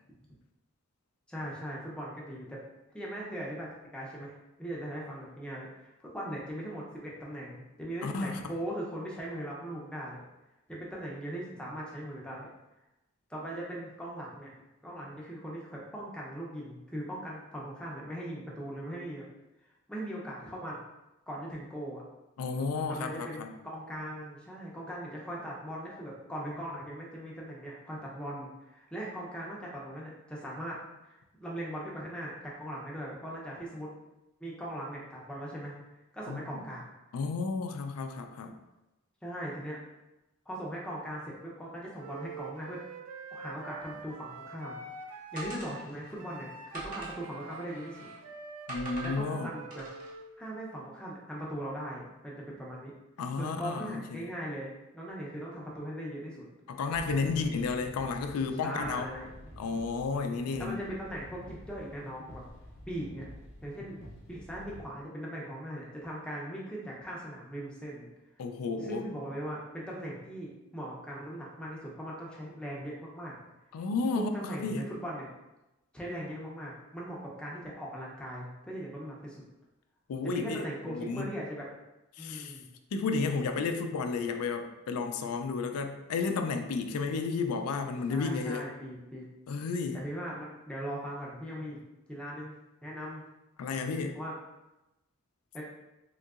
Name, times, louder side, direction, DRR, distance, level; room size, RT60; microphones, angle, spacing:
voice 1, 1.3-2.6 2.9-10.2 10.7-12.5 13.3-14.5 14.8-19.3 19.9-20.8 21.3-22.0 22.9-30.8 31.0-33.9 34.4-35.8 36.1-36.8 39.2-39.8 40.5-42.8 43.3-44.8 45.1-48.1 49.0-49.9 50.4-52.9 53.4-56.4 57.1-57.2 58.6-59.3 60.6-62.4 62.9-63.3 63.6-64.0 64.3-68.1 68.8-73.4 74.1-75.3 75.9-79.4 80.2-81.7 82.2-82.7 87.0-87.3 88.1-89.3 89.9-91.8 92.1-92.5 92.8-93.2 94.1-94.3 95.5-95.6, right 1 dB, 5° left, -5 dB, 0.5 m, -39 dB
voice 2, 8.0-8.5 22.4-23.5 36.3-36.6 37.1-38.6 48.7-49.5 53.2-54.3 56.7-59.1 59.6-60.8 68.4-69.0 73.7-74.9 80.1-81.3 82.2-82.6 82.9-88.7 89.5-90.0 93.6-94.2, left 4 dB, 85° left, 6 dB, 0.4 m, -32 dB
Wind instrument woodwind instrument, 42.0-50.3, right 4 dB, 80° right, 0.4 m, -45 dB
sound 1, 45.4-46.1 46.7-48.2 48.7-49.2 49.7-50.1, right 1 dB, 40° right, 0.8 m, -43 dB
sound 2, 56.9-64.8, equal, 50° left, 0.6 m, -48 dB
3.6 x 2.7 x 2.4 m, 0.98 s
head